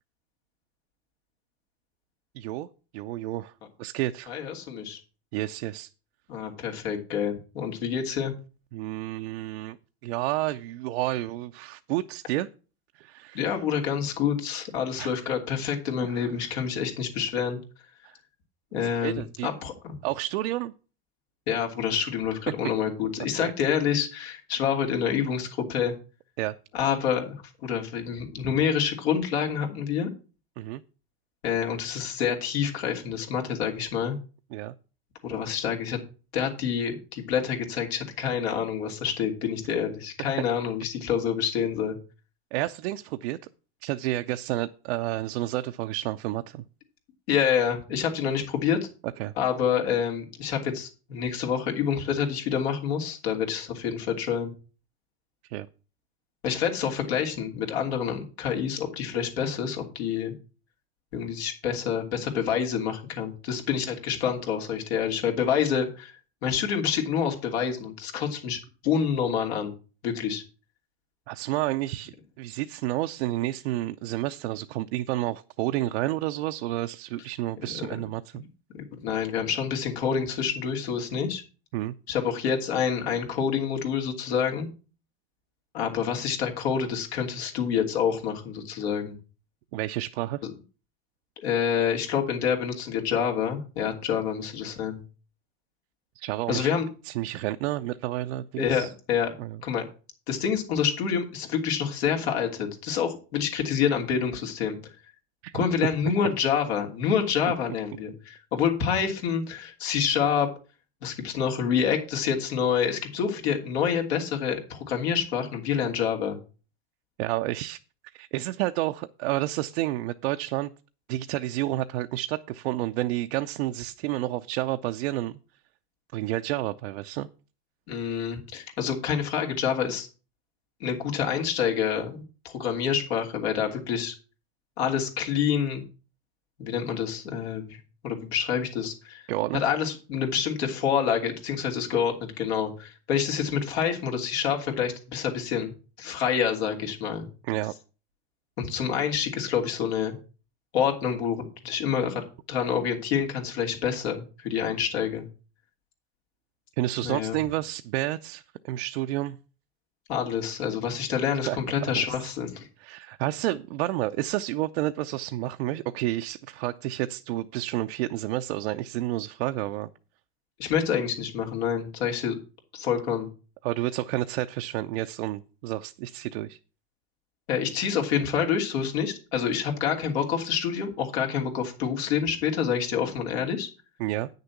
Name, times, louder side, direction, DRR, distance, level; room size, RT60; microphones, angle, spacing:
voice 1, 2.4-2.7 2.9-3.5 3.8-4.3 5.3-5.9 8.7-9.8 10.0-12.5 13.0-13.6 15.0-15.2 16.0-16.3 18.8-19.5 20.0-20.7 23.4-23.5 26.4-26.6 30.6-30.8 34.5-34.7 42.5-43.4 43.8-46.6 49.2-49.3 55.5-55.7 71.3-78.4 81.7-81.9 89.7-90.4 96.2-96.7 97.0-98.9 99.4-99.6 105.4-105.6 117.2-117.8 118.1-120.7 121.1-125.3 126.1-127.3 139.3-139.6 147.4-147.7 156.8-159.4 161.5-161.6 161.9-162.0 162.8-169.9 173.6-176.6 184.0-184.3, right 15 dB, 80° right, 8 dB, 0.6 m, -30 dB
voice 2, 4.3-5.0 6.3-8.3 13.3-17.6 18.7-19.9 21.5-25.9 26.7-27.3 27.6-30.1 31.4-34.2 35.2-36.0 36.3-42.0 47.3-48.8 49.4-54.5 56.4-60.3 61.1-69.7 70.0-70.4 77.6-77.8 78.7-81.4 82.1-84.7 85.7-89.1 91.4-95.0 96.5-96.9 98.6-99.3 99.6-99.8 100.3-104.8 105.5-110.5 111.0-116.4 127.9-130.1 130.8-134.1 134.8-135.8 136.6-137.8 138.0-139.2 139.5-147.3 148.6-150.2 150.7-155.3 157.0-157.4 160.1-162.7 170.6-172.4 172.7-173.3 177.5-183.7, left 8 dB, 85° left, 1 dB, 3.0 m, -27 dB
9.0 x 6.7 x 5.9 m, 0.35 s
supercardioid pair, 135°, 31 cm